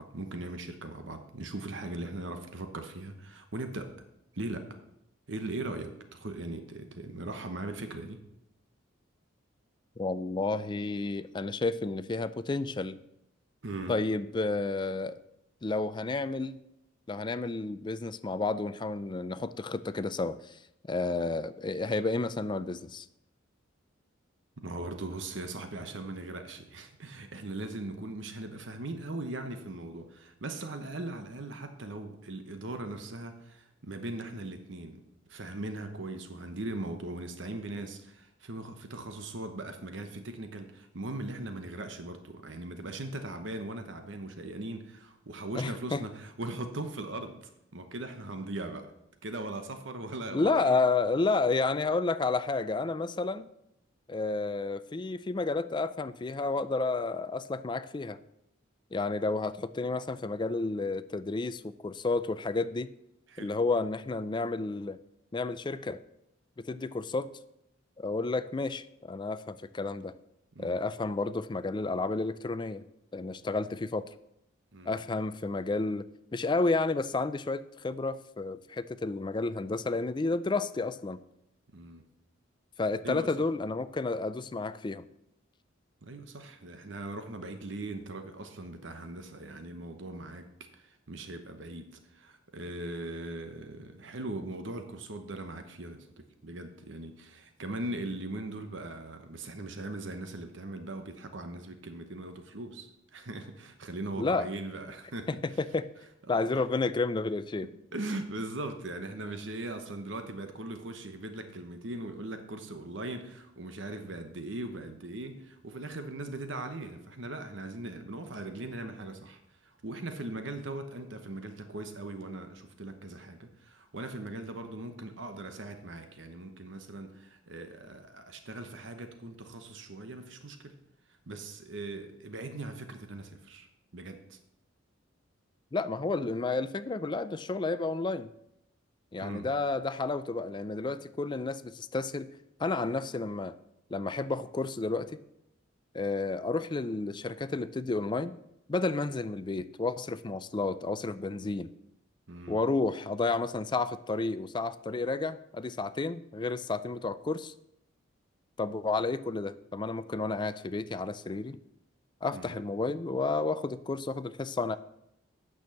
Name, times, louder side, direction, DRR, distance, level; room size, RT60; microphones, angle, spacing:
voice 1, 0.0-3.9 4.3-4.6 5.3-8.2 13.6-14.0 24.6-35.0 35.3-48.9 49.2-50.8 63.3-63.6 70.6-70.8 74.7-74.9 81.7-82.0 83.0-83.3 86.0-91.9 92.1-105.3 106.3-106.5 107.9-130.7 131.3-133.7 133.9-134.4 139.2-139.5 152.3-152.6 162.3-162.5, right 2 dB, 65° right, 7 dB, 1.0 m, -40 dB
voice 2, 10.0-13.0 13.9-15.2 15.6-16.6 17.1-20.6 20.9-23.1 45.5-46.0 50.3-53.5 54.1-58.2 58.9-62.9 63.4-65.0 65.3-66.0 66.6-67.3 68.0-70.2 70.6-72.9 73.1-74.1 74.9-76.1 76.3-81.2 82.8-85.0 104.2-104.5 105.3-105.9 106.3-107.7 135.7-138.3 139.1-142.3 142.6-143.6 143.9-145.2 145.9-148.4 148.7-151.7 152.5-157.5 158.6-161.6 162.2-164.8, left 3 dB, 25° left, 14 dB, 0.4 m, -31 dB
9.1 x 6.2 x 7.0 m, 0.83 s
head